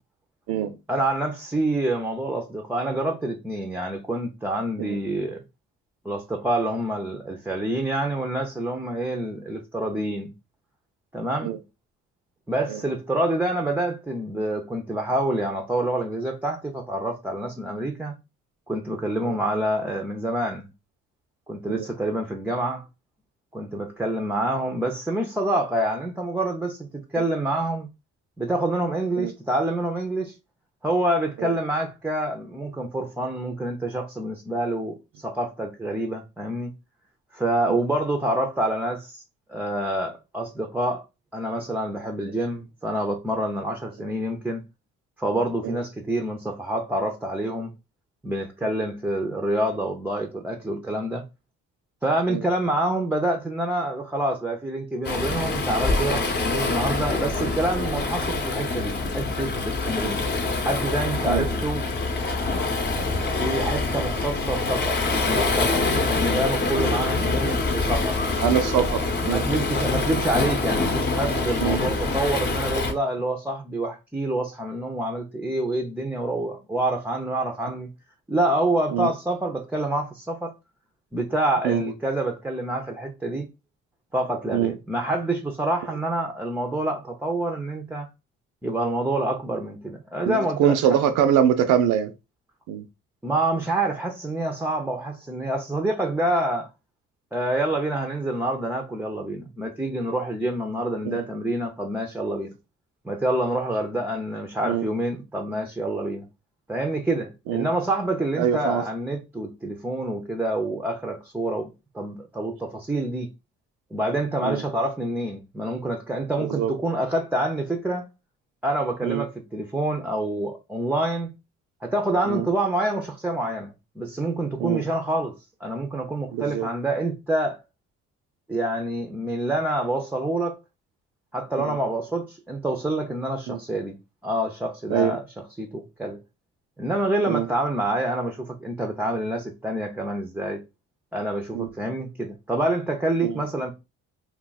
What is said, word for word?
إمم. أنا عن نفسي موضوع الأصدقاء أنا جرّبت الاتنين، يعني كنت إمم. عندي الأصدقاء اللي هم ال الفعليين يعني والناس اللي هم إيه، ال الافتراضيين تمام؟ إمم. بس إمم. الافتراضي ده أنا بدأت ب كنت باحاول يعني أطوّر اللغة الإنجليزية بتاعتي، فاتعرّفت على ناس من أمريكا كنت باكلّمهم إمم. على آآ من زمان، كنت إمم. لسه تقريبًا في الجامعة، كنت باتكلّم معاهم بس مش صداقة يعني أنت مجرّد بس إمم. بتتكلّم معاهم، بتاخد منهم إمم. English تتعلّم منهم English، هو إمم. بيتكلّم معاك ك ممكن for fun ممكن أنت شخص بالنسبة له ثقافتك غريبة فاهمني؟ ف وبرضه اتعرّفت على ناس آآ أصدقاء أنا مثلًا باحب الgym فأنا باتمرّن من عشر سنين يمكن، فبرضه في إمم. ناس كتير من صفحات اتعرّفت عليهم، بنتكلّم في الرياضة والdiet والأكل والكلام ده، فمن إمم. الكلام معاهم بدأت إن أنا خلاص بقى في link بيني وبينهم، تعالَ إيه رأيك ننزل النهارده؟ بس الكلام منحصر في الحتّة دي، حتّة التمرين، حد تاني أنت عرفته في حتّة مختصة بسفر، كلامه كلّه معاه في السفر. عن السفر. ما كدبتش ما اكدبش عليك يعني اكتشفت الموضوع تطوّر إن أنا بقيت لأ، اللي هو صاحبي واحكي له واصحى من النوم وعملت إيه وإيه الدنيا ورو وأعرف عنّه ويعرف عني، لأ هو بتاع إمم. السفر باتكلّم معاه في السفر، بتاع إمم. الكذا باتكلّم معاه في الحتّة دي، فقط لا إمم. غير. ما حدّش بصراحة إن أنا الموضوع لأ تطوّر إن أنت يبقى الموضوع لأكبر من كده، زي ما قُلت تكون لك صداقة حد كاملة متكاملة يعني. إمم. ما مش عارف حاسس إن هي صعبة وحاسس إن هي أصل صديقك ده آآ يالّا بينا هننزل النهارده ناكل، يالّا بينا، ما تيجي نروح الgym النهارده ندّيها إمم. تمرينة، طب ماشي يالّا بينا، ما ت يالّا نروح الغردقة ن مش عارف إمم. يومين، طب ماشي يالّا بينا، فاهمني كده، إمم. إنّما صاحبك اللي أنت أيوه فاهم قصدك. على النت والتليفون وكده وآخرك صورة و طب طب والتفاصيل دي، وبعدين أنت معلش إمم. هتعرفني منين؟ ما أنا ممكن أتك أنت ممكن بالضبط. تكون أخدت عني فكرة أنا وباكلّمك إمم. في التليفون أو online هتاخد عني إمم. انطباع معيّن وشخصية معيّنة، بس ممكن تكون إمم. مش أنا خالص، أنا ممكن أكون مختلف بالضبط. عن ده، أنت يعني من اللي أنا باوصّله لك حتّى لو أنا إمم. ما باقصدش، أنت وصل لك إن أنا إمم. الشخصية دي، آه الشخص أيوه. ده شخصيته كذا، إنّما غير لمّا إمم. تتعامل معايا أنا باشوفك أنت بتعامل الناس التانية كمان إزاي، أنا باشوفك إمم. فاهمني، كده. طب هل أنت كان ليك إمم. مثلًا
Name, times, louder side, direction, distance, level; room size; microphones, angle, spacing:
voice 1, 0.9-5.4 6.0-10.3 11.1-11.5 12.5-18.1 18.7-20.7 21.5-22.8 23.5-27.9 28.4-30.3 30.8-36.7 37.3-39.2 39.5-41.0 41.3-44.6 45.2-47.7 48.2-51.2 52.0-60.2 60.6-61.8 63.4-65.0 65.3-68.2 69.2-77.9 78.3-80.5 81.1-83.5 84.1-88.1 88.6-91.0 93.2-96.7 97.3-102.5 103.0-106.3 106.7-113.3 113.9-118.1 118.6-121.3 121.8-125.3 125.6-127.6 128.5-130.6 131.3-134.0 134.2-135.2 135.6-136.2 136.8-140.6 141.1-143.7, right 1 dB, 5° right, 0.4 m, -27 dB
Waves surf, 55.0-72.9, left 3 dB, 35° left, 0.8 m, -25 dB
voice 2, 68.4-69.4 71.6-71.8 78.9-79.1 81.6-81.8 84.5-84.7 90.3-92.1 92.7-92.8 101.1-101.2 104.6-104.8 107.5-107.7 108.4-108.8 114.4-114.6 116.4-116.7 119.0-119.2 122.3-122.4 124.6-124.8 126.3-126.7 131.6-131.8 133.5-133.6 134.9-135.2 137.3-137.5 141.5-141.7 143.2-143.3, right 9 dB, 90° right, 0.5 m, -24 dB
2.3 x 2.3 x 3.9 m
cardioid pair, 90°, 30 cm